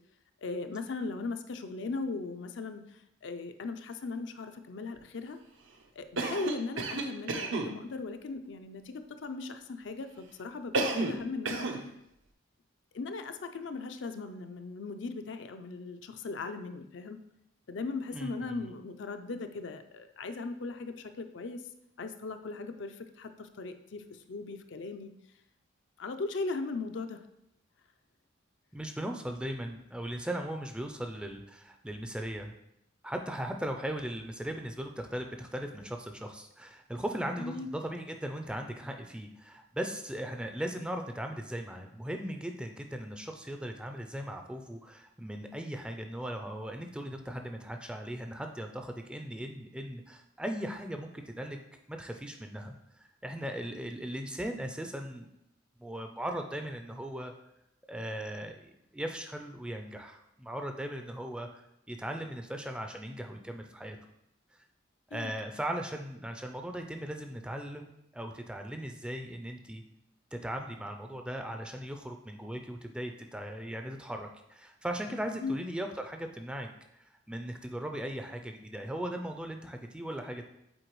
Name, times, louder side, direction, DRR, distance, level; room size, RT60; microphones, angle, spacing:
voice 1, 0.4-2.8 3.2-5.4 6.0-11.7 12.9-17.2 17.7-21.6 22.0-25.1 26.0-27.2 37.4-37.7 65.1-65.3 75.4-75.6, left 3 dB, 65° left, 8 dB, 0.5 m, -38 dB
Cough, 6.2-7.7 10.7-11.2 11.5-11.8, right 3 dB, 75° right, 0.7 m, -31 dB
voice 2, 18.1-18.7 28.7-32.5 33.0-51.6 51.9-55.3 55.8-57.3 57.9-64.0 65.1-69.8 70.3-76.7 77.3-80.4, right 1 dB, 5° right, 4 dB, 0.4 m, -38 dB
7.8 x 4.3 x 3.1 m, 0.81 s
head